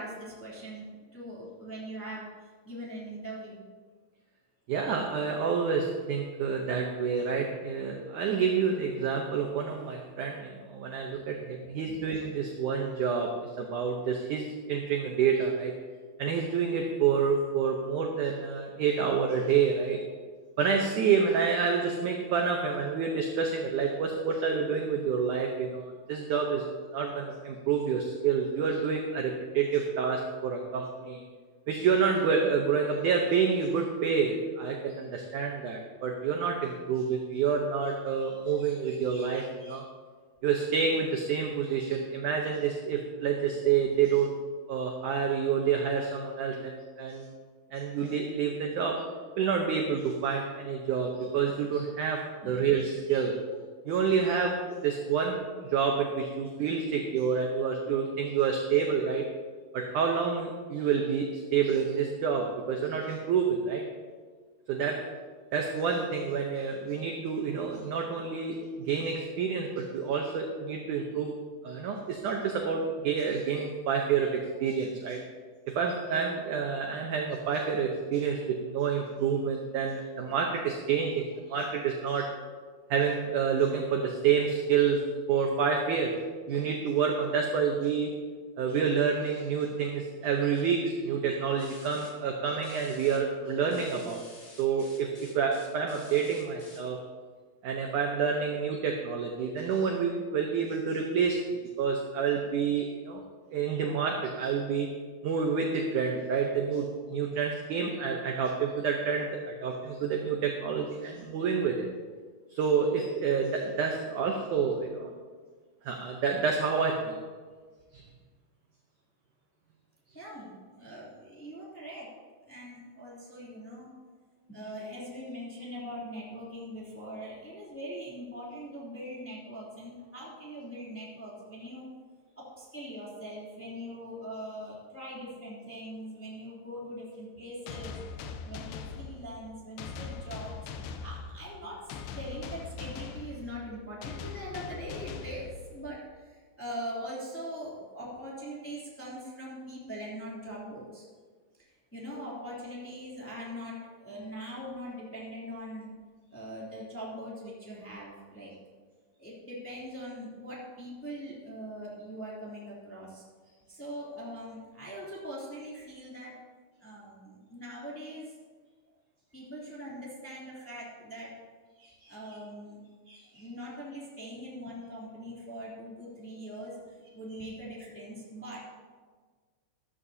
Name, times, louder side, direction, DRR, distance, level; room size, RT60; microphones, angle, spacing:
voice 1, 0.0-3.6 11.8-12.0 52.4-52.5 120.1-122.1 122.4-123.9 124.5-131.9 132.4-138.0 138.4-140.7 141.0-151.0 151.9-155.9 156.3-158.5 159.2-163.2 163.7-166.3 166.8-168.3 169.3-171.3 172.1-172.8 173.3-178.7, equal, 5° left, -6 dB, 1.8 m, -42 dB
voice 2, 4.7-15.8 16.2-20.0 20.6-26.7 26.9-31.2 31.7-39.9 40.4-44.3 44.7-47.3 47.7-49.1 49.4-53.4 53.9-59.3 59.7-63.9 64.7-65.2 65.5-71.4 71.6-75.2 75.7-82.4 82.9-88.1 88.6-94.2 94.6-97.0 97.6-103.2 103.5-104.9 105.2-111.9 112.5-115.1 115.9-117.2 117.9-118.0 171.8-172.4 173.1-173.4, right 6 dB, 80° right, 2 dB, 1.8 m, -28 dB
sound 1, 91.6-92.1 92.6-93.2 93.7-96.9, left 2 dB, 40° left, 1.2 m, -51 dB
sound 2, 137.7-146.1, left 5 dB, 85° left, 2.7 m, -41 dB
14.0 x 13.0 x 2.8 m, 1.5 s
omnidirectional pair, 4.7 m